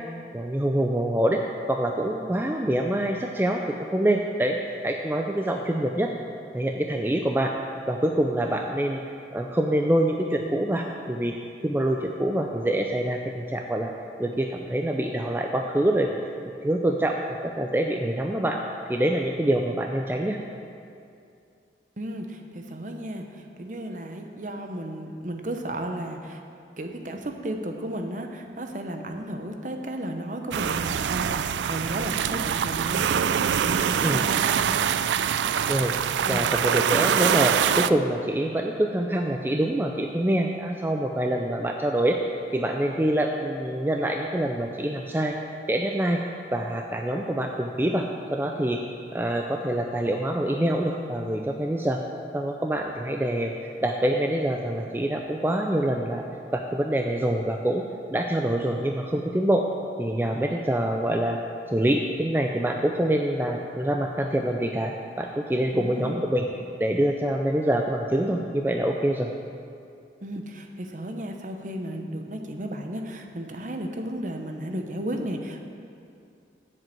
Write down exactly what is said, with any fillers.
kiểu như hùng hùng hổ hổ đấy, hoặc là cũng quá mỉa mai, sắt réo thì cũng không nên. Đấy, hãy nói với cái giọng chuyên nghiệp nhất, thể hiện cái thành ý của bạn. Và cuối cùng là bạn nên ờ, không nên lôi những cái chuyện cũ vào, bởi vì khi mà lôi chuyện cũ vào thì dễ xảy ra cái tình trạng gọi là người kia cảm thấy là bị đào lại quá khứ rồi thiếu tôn trọng, rất là dễ bị nổi nóng đó bạn. Thì đấy là những cái điều mà bạn nên tránh nhé. Ừm, thiệt sự á nha, kiểu như là do mình mình cứ sợ là, kiểu, cái cảm xúc tiêu cực của mình á, nó sẽ làm ảnh hưởng tới cái lời nói của mình á bạn. Rồi đó là cái việc mà mình muốn chia sẻ với bạn Ừm. đó. Rồi, và còn một điều nữa, nếu mà cuối cùng mà chị vẫn cứ khăng khăng là chị đúng mà chị không nghe, đã sau một vài lần mà bạn trao đổi ấy, thì bạn nên ghi lại nhận lại những cái lần mà chị làm sai, trễ deadline và cả nhóm của bạn cùng ký vào. Sau đó thì, ờ, có thể là tài liệu hóa bằng email cũng được và gửi cho manager. Sau đó các bạn thì hãy đề đạt với manager rằng là chị đã cũng quá nhiều lần là gặp cái vấn đề này rồi và cũng đã trao đổi rồi nhưng mà không có tiến bộ, thì nhờ manager, gọi là, xử lý. Cái này thì bạn cũng không nên là ra mặt can thiệp làm gì cả, bạn cũng chỉ nên cùng với nhóm của mình để đưa cho manager cái bằng chứng thôi, như vậy là ok rồi. Ừm, thiệt sự á nha, sau khi mà được nói chuyện với bạn á, mình cảm thấy được cái vấn đề mình đã được giải quyết nè.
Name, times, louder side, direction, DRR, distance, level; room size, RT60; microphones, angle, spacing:
voice 1, 0.3-1.4 1.7-6.1 6.5-7.5 7.9-9.0 9.3-11.3 11.6-13.9 14.2-16.2 16.6-17.2 17.6-18.6 18.9-20.4 34.0-34.2 35.7-35.9 36.3-42.2 42.5-45.3 45.7-46.2 46.5-48.8 49.1-52.0 52.3-53.5 53.8-56.2 56.5-57.8 58.1-59.6 60.0-61.4 61.7-66.4 66.8-69.3, right 1 dB, 10° right, 2 dB, 0.4 m, -25 dB
voice 2, 22.0-26.4 26.8-33.4 33.6-34.7 36.2-36.5 65.7-66.3 70.2-75.7, right 1 dB, 45° right, 4 dB, 0.8 m, -34 dB
sound 1, 30.5-37.9, right 8 dB, 85° right, 0.3 m, -24 dB
7.7 x 7.6 x 7.6 m, 2.5 s
head